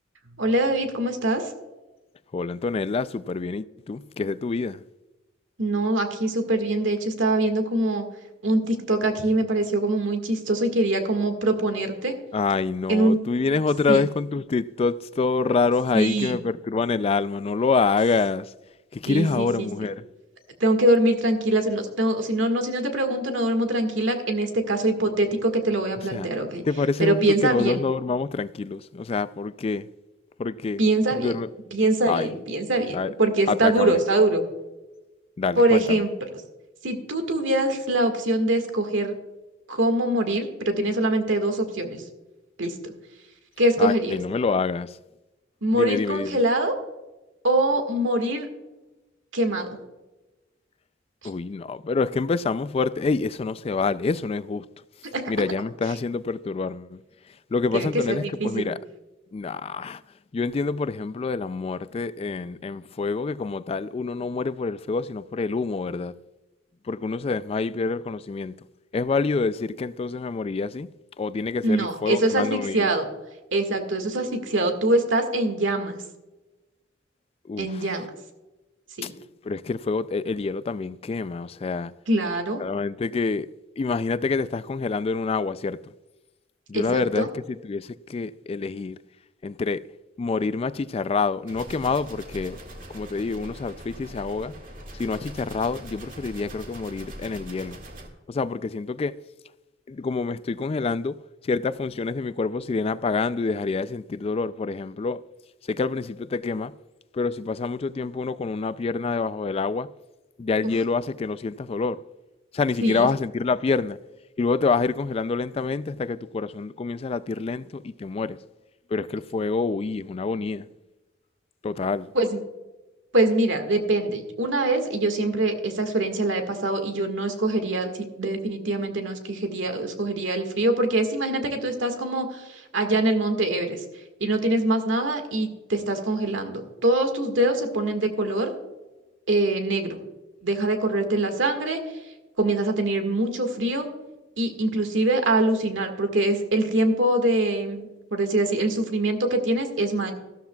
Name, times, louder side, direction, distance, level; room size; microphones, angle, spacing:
voice 1, 0.4-1.5 5.6-8.1 8.4-12.1 12.9-13.2 13.9-14.0 15.9-16.3 19.1-19.7 20.6-26.6 27.0-27.8 30.8-31.4 31.7-34.4 35.6-36.1 36.8-39.1 39.7-42.0 42.6-42.9 43.6-44.2 45.6-46.8 47.4-48.5 49.3-49.7 55.1-55.3 57.7-58.7 71.6-73.1 73.5-76.0 77.6-78.1 79.0-79.1 82.1-82.6 86.7-87.3 110.6-110.7 112.8-113.1 122.1-122.4 123.1-133.8 134.2-138.5 139.3-140.0 140.4-141.8 142.4-143.9 144.4-150.1, right 1 dB, 80° right, 1.8 m, -23 dB
voice 2, 2.3-4.8 12.3-18.5 18.9-19.9 26.1-26.3 26.7-29.9 30.4-30.8 31.2-31.5 32.1-32.3 32.9-33.1 33.5-34.0 35.4-36.0 43.8-45.0 45.7-46.4 51.2-54.7 55.3-57.0 57.5-58.8 59.3-60.0 60.3-66.1 66.9-68.6 68.9-70.9 71.2-72.9 77.5-77.9 79.0-79.1 79.4-81.9 82.6-83.5 83.8-85.8 86.7-89.0 89.4-89.8 90.2-92.6 92.9-94.5 94.9-97.8 98.3-99.2 99.9-101.2 101.4-105.2 105.7-106.7 107.1-109.9 110.4-112.0 112.5-114.0 114.4-118.4 118.9-120.7 121.6-122.1, left 4 dB, 30° left, 0.3 m, -26 dB
sound 1, 91.5-98.1, right 1 dB, 45° right, 1.8 m, -42 dB
14.0 x 13.0 x 2.3 m
head